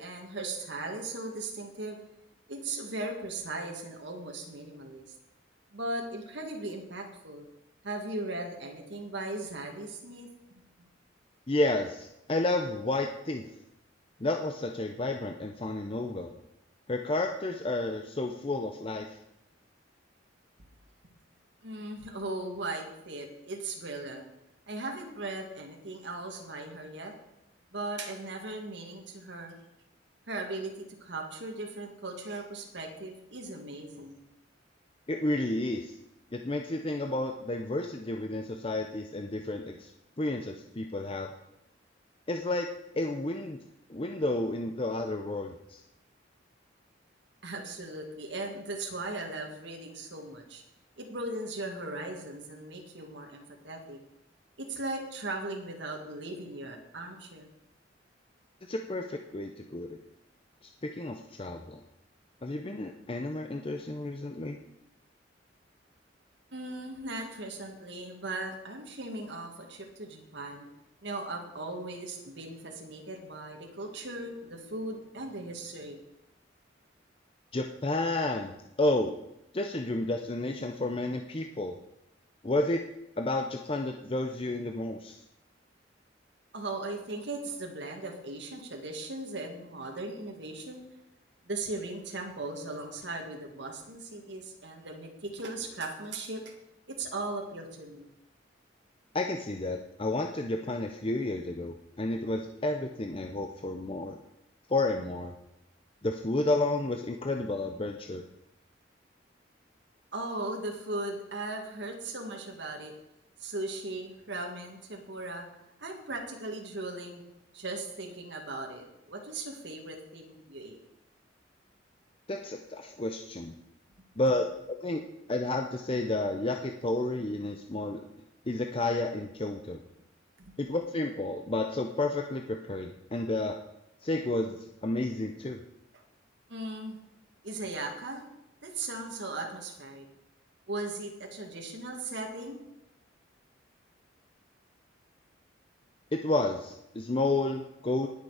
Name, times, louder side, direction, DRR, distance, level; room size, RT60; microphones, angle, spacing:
voice 1, 0.0-2.0 2.5-5.0 5.7-7.5 7.8-10.3 10.8-10.9 21.6-24.2 24.7-27.2 27.7-29.5 30.3-34.2 47.4-50.6 51.0-54.0 54.6-57.5 66.5-70.7 71.0-76.0 86.5-90.8 91.4-96.5 96.9-98.1 110.1-112.9 113.4-115.5 115.8-117.2 117.5-120.8 130.4-130.6 135.9-136.0 136.5-137.0 137.4-138.2 138.6-140.1 140.7-142.6, right 2 dB, 65° right, 1 dB, 2.0 m, -38 dB
voice 2, 11.5-13.5 14.2-16.3 16.9-19.2 35.1-35.9 36.3-39.9 40.2-41.3 42.3-42.7 42.9-43.6 43.9-45.8 58.7-60.0 60.8-61.8 62.4-64.6 77.5-79.1 79.5-81.8 82.4-82.8 83.2-85.2 99.1-104.2 104.7-105.3 106.0-108.2 122.3-123.6 124.2-125.0 125.3-128.1 128.5-129.8 130.6-133.6 134.0-135.6 146.1-148.1, left 2 dB, 30° left, 4 dB, 0.7 m, -31 dB
19.0 x 6.8 x 5.0 m, 0.85 s
head